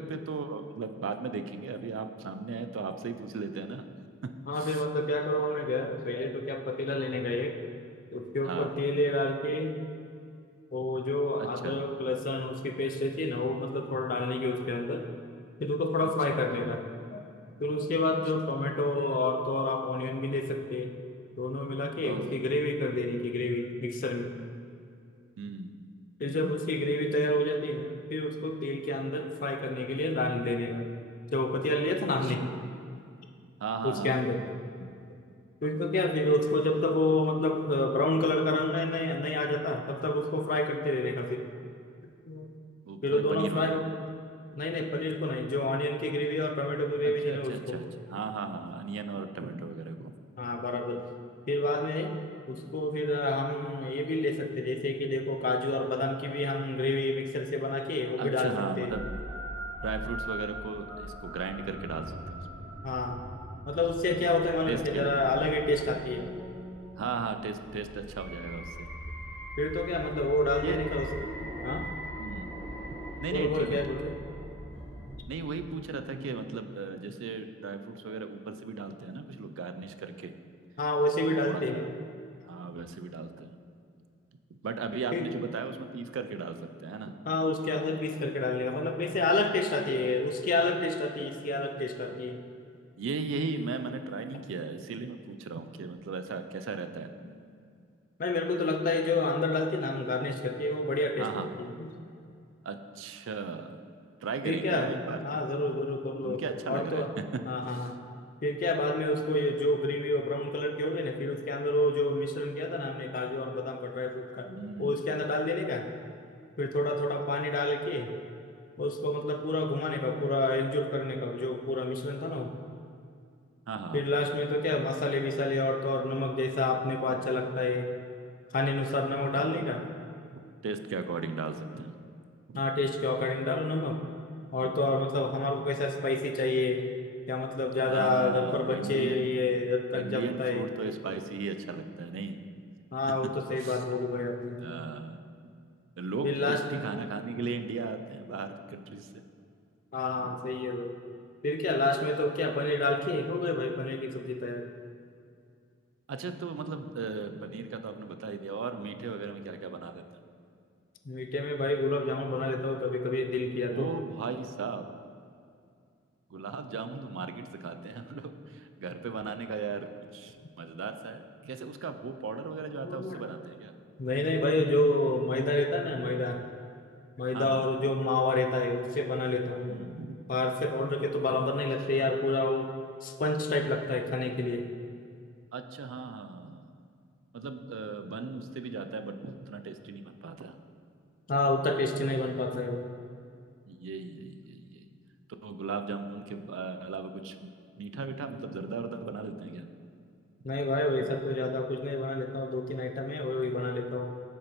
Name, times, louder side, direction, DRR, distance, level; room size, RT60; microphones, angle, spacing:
voice 1, 0.0-3.8 4.5-4.8 8.4-8.8 10.8-10.9 11.4-11.8 16.0-16.4 17.8-17.9 22.0-22.4 25.4-25.8 31.9-32.5 33.6-34.2 38.1-38.3 42.8-43.8 47.0-50.1 58.2-59.0 59.8-62.4 64.7-65.1 67.0-68.9 70.6-70.9 71.2-71.3 72.2-72.5 73.2-73.8 75.3-80.3 81.2-81.9 82.4-83.6 84.6-87.1 93.0-97.1 101.2-101.5 102.6-103.8 104.2-105.4 106.2-107.2 107.7-107.9 114.6-115.0 123.7-124.1 127.1-127.2 129.3-129.6 130.6-132.0 132.5-132.6 134.4-134.8 137.9-139.3 139.9-142.4 143.6-143.8 144.6-145.2 146.0-149.2 150.2-150.4 156.1-160.0 163.7-164.9 166.3-173.7 177.3-177.7 179.7-180.1 182.0-182.1 185.5-186.7 187.3-190.6 193.7-194.9 195.4-197.5 197.8-199.7, right 4 dB, 80° right, 9 dB, 0.4 m, -37 dB
voice 2, 4.5-7.6 8.1-9.8 10.7-15.1 15.6-16.8 17.1-17.2 17.6-20.9 21.4-24.3 26.2-30.9 31.3-32.4 33.8-34.4 34.8-34.9 35.6-41.4 42.0-42.5 43.0-43.9 44.5-47.8 50.4-51.1 51.5-52.2 52.5-58.9 62.8-63.2 63.7-66.3 69.6-71.1 71.6-71.9 73.3-74.2 80.8-81.9 85.1-85.3 87.3-92.4 98.2-101.9 104.4-107.1 107.5-108.0 108.4-115.9 116.6-118.1 118.8-122.5 123.9-127.9 128.5-129.8 132.5-134.0 134.5-136.8 137.3-140.7 142.9-144.6 146.2-146.6 149.9-151.0 151.4-154.7 161.1-163.9 172.8-173.2 174.0-176.4 177.2-179.8 180.3-182.7 183.0-184.7 191.3-192.8 200.4-204.1, left 2 dB, 40° left, 5 dB, 0.4 m, -29 dB
sound 1, 58.9-75.2, right 1 dB, 20° right, 1.2 m, -41 dB
7.8 x 6.4 x 3.0 m, 2.3 s
head